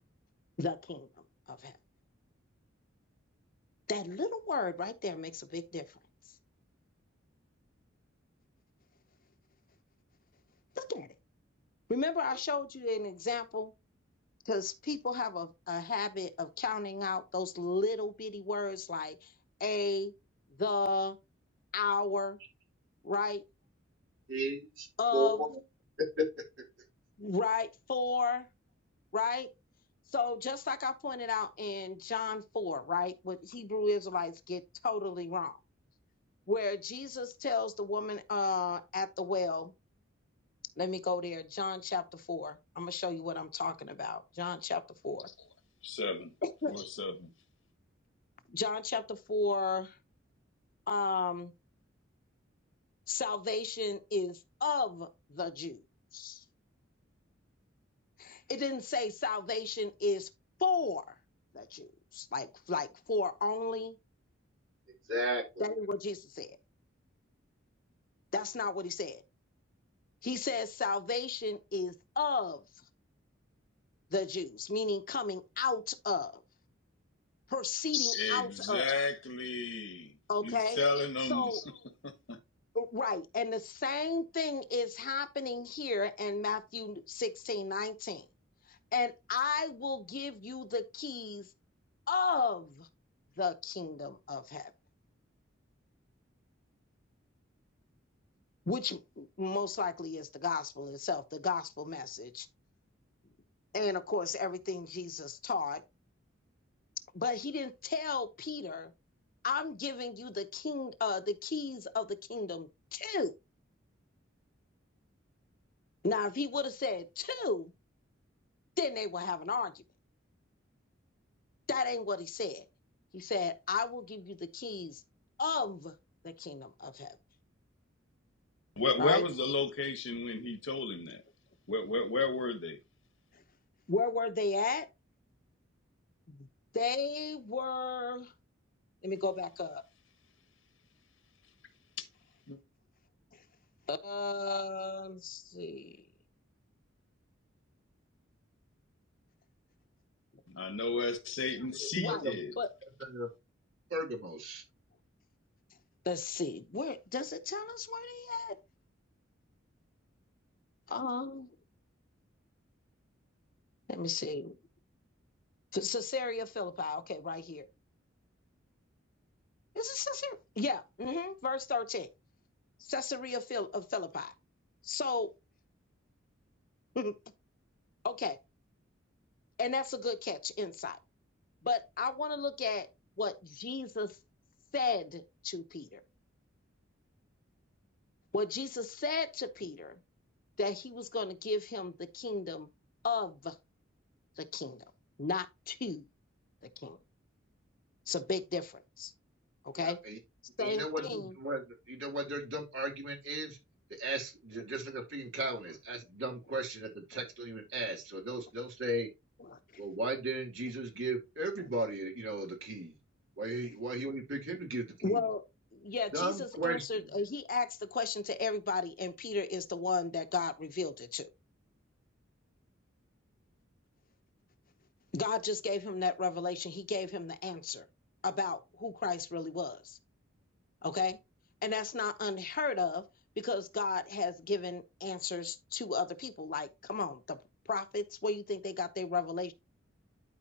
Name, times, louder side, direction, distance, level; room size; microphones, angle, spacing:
voice 1, 0.6-1.1 1.5-1.7 3.9-5.8 10.8-11.1 11.9-13.7 14.4-19.3 19.6-20.1 20.6-21.2 21.7-22.4 23.0-23.4 25.0-25.4 27.2-28.5 29.1-29.5 30.1-35.6 36.5-39.7 40.8-45.3 46.4-46.8 48.5-49.9 50.9-51.5 53.1-55.8 56.1-56.4 58.2-60.3 60.6-61.1 61.5-61.9 62.1-64.0 65.6-66.6 68.3-69.2 70.2-72.6 74.1-76.4 77.5-79.0 80.3-80.8 81.3-81.6 82.7-88.3 88.9-91.5 92.1-92.9 93.4-94.7 98.7-102.5 103.7-105.8 107.1-108.9 109.4-113.3 116.0-117.7 118.8-119.7 121.7-122.7 123.1-125.0 125.4-125.9 126.2-127.2 129.0-129.2 133.9-134.9 136.3-136.5 136.7-138.3 139.0-139.8 143.9-146.0 152.0-152.3 152.6-152.7 156.0-158.6 160.9-161.5 163.9-164.5 165.7-167.7 169.7-172.1 172.9-174.3 174.8-175.3 176.9-177.1 178.0-178.4 179.6-181.0 181.6-182.9 183.2-184.1 184.7-186.0 188.3-190.0 190.6-192.7 193.0-193.5 194.4-194.8 195.2-196.0 196.8-197.0 198.1-199.1 199.6-200.0 200.6-201.3 209.4-209.6 215.0-215.4 215.7-221.3 225.1-227.8 228.2-230.0 230.8-231.2 231.6-233.0 233.4-237.4 237.7-239.5, left 4 dB, 45° left, 0.8 m, -34 dB
voice 2, 24.3-25.6 26.0-26.3 26.6-26.7 65.1-65.7 151.8-152.4 153.0-153.3 153.9-154.6 199.7-200.2 200.6-203.6 203.9-209.1 209.8-213.0 213.4-215.3 216.1-217.2, right 1 dB, 85° right, 3.3 m, -36 dB
voice 3, 45.8-46.3 46.7-47.3 77.9-80.1 80.4-81.7 82.0-82.4 128.8-131.2 131.7-132.8 142.0-142.1 142.5-142.6 150.5-152.5, left 4 dB, 80° left, 1.3 m, -33 dB
11.5 x 4.9 x 2.9 m
head